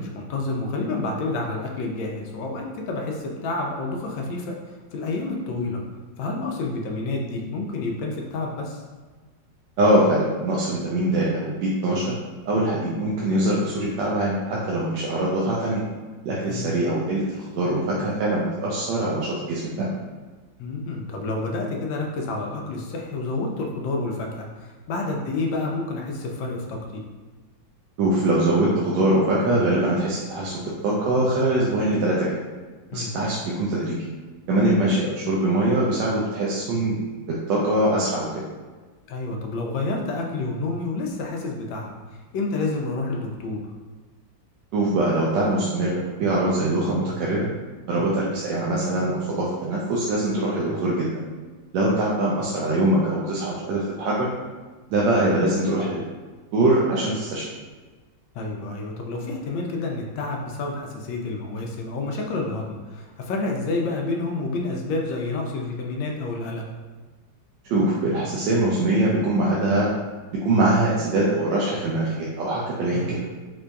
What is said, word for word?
مش منتظم وغالبًا باعتمد على الأكل الجاهز، وأوقات كده باحس بتعب أو دوخة خفيفة في الأيام الطويلة، فهل نقص الفيتامينات دي ممكن يبان في التعب بس؟ آه فعلًا، نقص فيتامين د أو بي اتناشر أو الحديد ممكن يظهر في صورة تعب حتى لو ما فيش أعراض واضحة تانية. الأكل السريع وقلة الخضار والفاكهة فعلًا بتأثّر على نشاط الجسم فعلًا. إمم، طب لو بدأت كده أركّز على الأكل الصحي وزوّدت الخضار والفاكهة، بعد قد إيه بقى ممكن أحس بفرق في طاقتي؟ شوف لو زوّدت خضار وفاكهة غالبًا هتحس بتحسّن في الطاقة خلال أسبوعين ل3 كده، بس إمم. التحسّن بيكون تدريجي. كمان المشي أو شرب المَيّة بيساعدوا بتحسّن بالطاقة أسرع وكده. أيوه، طب لو غيّرت أكلي ونومي ولسه حاسس بتعب، إمتى لازم أروح لدكتور؟ شوف بقى لو التعب مستمر وفي أعراض زي دوخة متكررة، ضربات قلب سريعة مثلًا أو صعوبة في التنفس لازم تروح لدكتور جدًا. لو التعب بقى مأثّر على يومك أو بتصحى مش قادر تتحرك، ده بقى يبقى لازم تروح للدكتور عشان تستشفى. أيوه، أيوه، طب لو في احتمال كده إن التعب بسبب حساسية المواسم أو مشاكل الهضم، أفرّق إزاي بقى بينهم وبين أسباب زي نقص الفيتامينات أو القلق؟ شوف الحساسية الموسمية بيكون معاها بيكون معاها انسداد أو رشح في المناخير أو حتى في العين كده.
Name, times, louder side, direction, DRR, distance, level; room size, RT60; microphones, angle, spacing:
voice 1, 0.0-4.5 4.9-5.8 6.2-8.8 12.9-13.0 16.5-16.7 20.6-27.0 32.9-33.1 39.1-41.9 42.3-43.6 48.0-48.1 50.6-50.8 58.3-66.6 72.9-73.1, left 3 dB, 80° left, 1 dB, 1.3 m, -29 dB
voice 2, 9.8-12.1 12.5-15.8 16.2-19.9 28.0-32.4 32.9-33.9 34.5-37.0 37.3-38.4 44.7-47.5 47.9-51.1 51.7-54.3 54.9-56.0 56.5-57.4 67.6-69.9 70.4-73.2, right 1 dB, 75° right, -5 dB, 1.2 m, -23 dB
4.4 x 2.5 x 2.2 m, 1.3 s
omnidirectional pair, 2.0 m